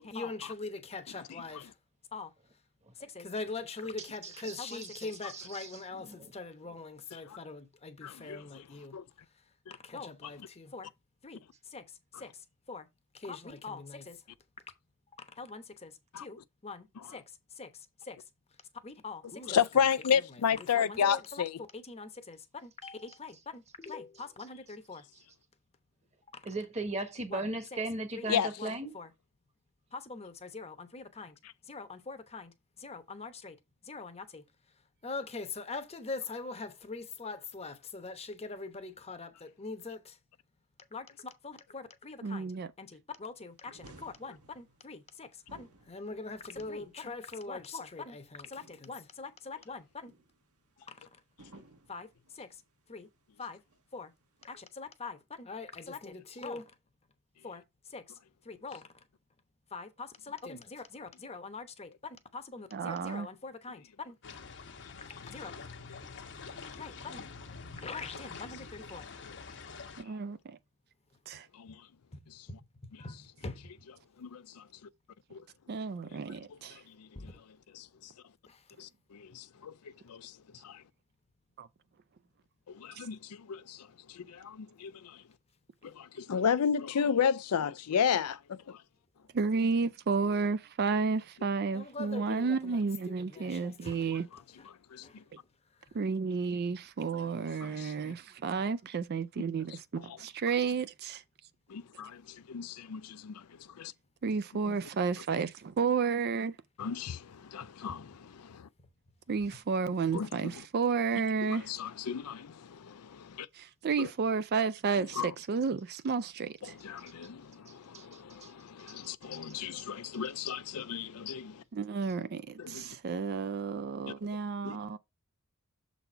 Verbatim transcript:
you and Shalita catch up live. Stall. Because I'd let Shalita catch, because she came back right when Alice had started rolling, so I thought it would, I'd be fair and let you catch up live too. Four, three, six, six, four. Occasionally it can be nice. Sixes. Held one sixes. Two, one, six, six, six. Read all sixes. So Frank missed my third Yahtzee. eighteen on sixes. Button. eight play. Button. Play. Pause. one hundred thirty-four. Is it the Yahtzee bonus six, game that you guys yes. are playing? Four. Possible moves are zero on three of a kind, zero on four of a kind, zero on large straight, zero on Yahtzee. Okay, so after this, I will have three slots left, so that should get everybody caught up that needs it. Large, small, full, four, three of a kind, mm, yeah. empty, but roll two, action, four, one, button, three, six, button. And we're gonna have to go three, try button, for a large four, straight, button, I think. Selected, because... one, select, select, one, button. Five, six, three, five, four, action, select five, button. All right, I selected, just need a two. Roll. Four, six, three, roll. Five, possible, select, opens, zero, zero, zero on large straight, button, possible move, uh. zero, zero on four of a kind, button. Zero. Right, button. Right, dim, one hundred thirty-four. All right. All right. Perfect most of the time. Eleven to two Red Sox, two down in the ninth. Eleven to two Red Sox, yeah. Three, four, five, five, one. I'm gonna do the three, four, five because I do need a small straight. Three, four, five, five, four. Three, four, one, five, four. Three, four, five, five, six. Ooh, small straight. Two strikes. The Red Sox have a, a big. All right. So now.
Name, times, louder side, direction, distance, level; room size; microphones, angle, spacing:
voice 1, 0.0-1.7 2.1-2.3 3.0-9.0 9.7-10.9 11.2-12.9 13.1-14.2 15.2-18.2 18.8-19.6 20.1-21.4 21.7-25.0 26.3-26.5 27.3-27.8 28.1-28.3 28.6-29.1 29.9-31.4 31.6-33.6 33.8-34.4 35.0-40.2 40.9-42.5 42.8-50.1 50.9-51.1 51.9-52.6 52.9-53.1 53.4-53.6 53.9-54.1 54.4-56.7 57.4-58.2 58.4-59.0 59.7-64.2 65.1-65.5 66.7-67.2 67.8-69.1 72.1-73.7 77.1-77.4 78.4-78.7 91.7-92.8 93.1-94.1 94.6-94.7 95.0-95.2 95.9-96.0, left 3 dB, 30° left, 0.9 m, -43 dB
voice 2, 4.2-5.1 5.3-5.7 6.2-6.3 26.4-28.9 117.7-118.5 118.9-119.0, right 2 dB, 30° right, 1.2 m, -38 dB
voice 3, 8.0-8.7 8.9-9.0 16.1-16.3 19.5-21.6 28.3-28.5 66.4-66.5 71.5-71.8 72.3-72.5 74.2-74.7 75.3-75.4 76.1-76.2 76.5-76.6 76.9-77.1 77.7-78.1 78.8-79.7 80.0-80.8 82.7-85.2 85.8-88.8 94.9-95.2 97.6-98.1 99.4-99.5 101.7-103.9 104.7-104.8 106.8-108.7 110.1-110.5 111.4-113.5 114.0-114.1 115.2-115.3 116.6-121.6 122.6-122.9 124.6-125.0, left 7 dB, 85° left, 0.5 m, -33 dB
voice 4, 42.2-42.7 62.7-63.3 70.0-70.6 71.3-71.5 75.7-76.8 81.6-81.7 82.9-83.1 89.3-94.3 95.9-101.2 104.2-106.5 109.3-111.7 113.5-116.8 121.7-125.0, right 5 dB, 45° right, 0.4 m, -32 dB
sound 1, 43.4-54.6, right 2 dB, 85° right, 1.6 m, -59 dB
sound 2, 64.2-70.0, left 4 dB, 55° left, 1.0 m, -46 dB
6.9 x 4.1 x 4.4 m
head